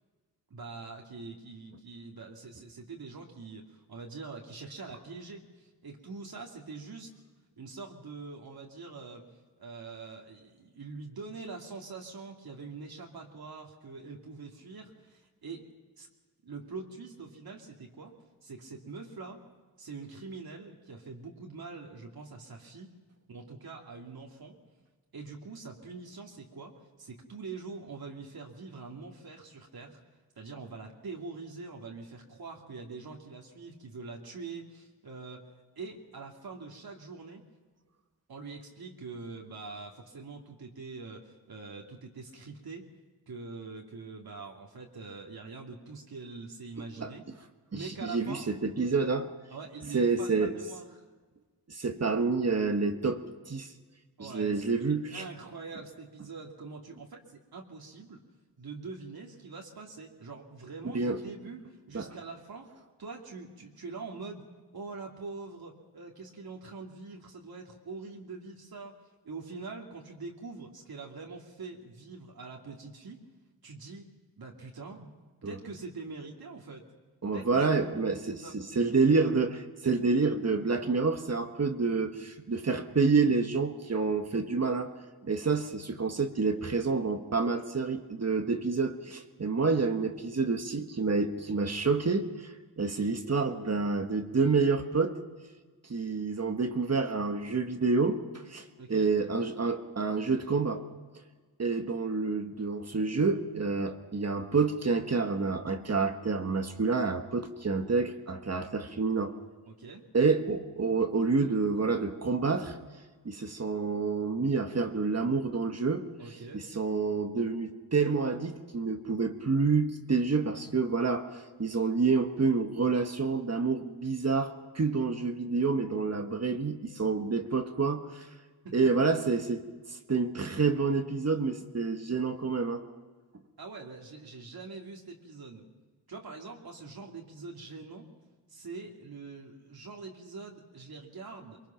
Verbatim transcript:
bah, qui, qui, qui, bah, c'est- c'est- c'était des gens qui, on va dire, qui cherchaient à la piéger. Et que tout ça, c'était juste une sorte de, on va dire, euh, euh, il lui donnait la sensation qu'il y avait une échappatoire, qu'elle pouvait fuir. Et le plot twist, au final, c'était quoi? C'est que cette meuf-là, c'est une criminelle qui a fait beaucoup de mal, je pense, à sa fille, ou en tout cas à une enfant. Et du coup, sa punition, c'est quoi? C'est que tous les jours, on va lui faire vivre un enfer sur Terre. C'est-à-dire, on va la terroriser, on va lui faire croire qu'il y a des gens qui la suivent, qui veulent la tuer. Euh, et à la fin de chaque journée, on lui explique que bah, forcément tout était, euh, euh, tout était scripté, que, que bah, en fait, euh, il n'y a rien de tout ce qu'elle s'est Ah, imaginé. Mais qu'à la j'ai vu fin, cet épisode, hein. ouais, il lui C'est efface la c'est mémoire. c'est parmi euh, les top dix. Je Ouais, l'ai je l'ai c'était vu. incroyable cet épisode. Comment tu... En fait, c'est impossible de deviner ce qui va se passer. Genre, vraiment, du Bien. début Bah, jusqu'à la fin, toi, tu, tu, tu es là en mode, oh la pauvre, euh, qu'est-ce qu'elle est en train de vivre? Ça doit être horrible de vivre ça. Et au final, quand tu découvres ce qu'elle a vraiment fait vivre à la petite fille, tu te dis, bah putain, peut-être que c'était mérité en fait. bon, Peut-être que voilà, mais c'est c'est- ça... c'est le délire de, c'est le délire de Black Mirror, c'est un peu de, de faire payer les gens qui ont fait du mal, hein. Et ça, c'est ce concept, il est présent dans pas mal de séries, de- d'épisodes. Et moi, il y a un épisode aussi qui m'a, qui m'a choqué. Et c'est l'histoire d'un, de deux meilleurs potes qui ont découvert un jeu vidéo Ok, et un, un, un jeu de combat. Et dans, le, dans ce jeu, euh, il y a un pote qui incarne un, un caractère masculin et un pote qui intègre un caractère féminin. ok, Et au, au- au lieu de, voilà, de combattre, ils se sont mis à faire de l'amour dans le jeu. ok. Ils sont devenus tellement addicts qu'ils ne pouvaient plus quitter le jeu parce que voilà, ils ont lié un peu une relation d'amour bizarre que dans le jeu vidéo, mais dans la vraie vie, ils sont des potes quoi. Et voilà, c'est, c'est- c'était un très bon épisode, mais c'était gênant quand même, hein. Ah ouais, bah, j'ai j'ai jamais vu cet épisode. Tu vois, par exemple, moi, ce genre d'épisode gênant, c'est le genre d'épisode, je les regarde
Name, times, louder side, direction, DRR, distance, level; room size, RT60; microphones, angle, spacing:
voice 1, 0.5-7.1 7.6-9.2 9.6-15.7 16.0-16.1 16.4-18.1 18.4-19.4 19.8-22.9 23.3-24.6 25.1-30.0 30.4-35.5 35.8-37.4 38.3-42.9 43.3-47.3 47.7-48.5 49.5-51.0 54.2-58.2 58.6-64.5 64.7-69.0 69.2-73.2 73.6-74.1 74.4-75.1 75.4-76.9 77.3-78.5 79.8-80.0 85.6-85.7 93.3-93.4 98.8-99.1 109.6-110.0 116.2-116.7 128.6-128.9 133.6-135.7 136.1-138.1 138.5-141.6, right 4 dB, 60° right, 0 dB, 2.7 m, -44 dB
voice 2, 47.7-49.3 49.9-50.5 51.7-53.7 54.2-55.2 60.8-61.2 61.9-62.1 75.4-75.5 77.2-84.9 85.3-95.2 95.9-98.2 98.5-100.8 101.6-109.3 110.1-112.8 113.2-116.1 116.7-128.2 128.7-129.6 130.1-132.8, right 4 dB, 40° right, 6 dB, 1.6 m, -28 dB
23.5 x 22.5 x 5.9 m, 1.4 s
cardioid pair, 75°, 40 cm